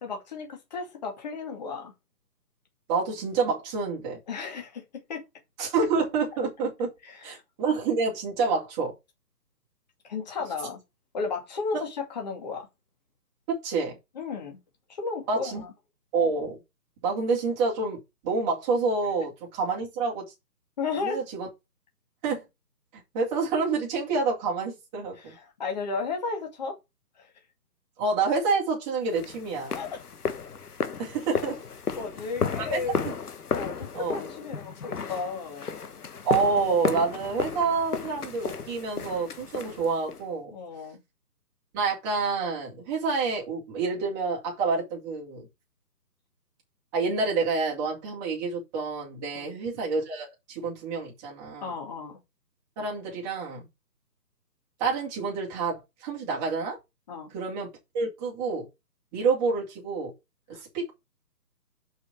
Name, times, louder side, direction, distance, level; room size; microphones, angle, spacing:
voice 1, 0.0-1.9 4.3-5.3 7.0-7.4 10.0-10.8 11.1-12.7 14.1-14.6 14.9-15.7 20.8-21.2 25.1-26.8 27.2-27.3 29.7-30.0 32.0-33.0 33.5-35.7 40.5-41.0 49.3-49.6 51.6-52.2 57.1-57.3 60.5-60.6, left 4 dB, 25° left, 2.4 m, -34 dB
voice 2, 2.9-4.2 5.6-6.9 7.2-8.9 11.7-11.8 13.6-13.9 15.3-15.6 16.1-16.6 17.0-18.0 18.2-20.2 21.0-21.5 22.2-22.4 23.1-25.3 28.0-29.7 31.0-31.6 32.6-32.8 33.0-33.1 33.9-34.2 36.2-40.5 41.7-45.5 46.9-51.7 52.8-53.6 54.8-55.8 56.0-56.8 57.3-57.7 57.9-58.6 59.1-60.1 60.7-60.9, right 4 dB, 10° right, 2.2 m, -28 dB
sound 1, 29.1-40.3, left 6 dB, 60° left, 1.4 m, -33 dB
6.2 x 5.8 x 6.7 m
hypercardioid pair, 165°, 50 cm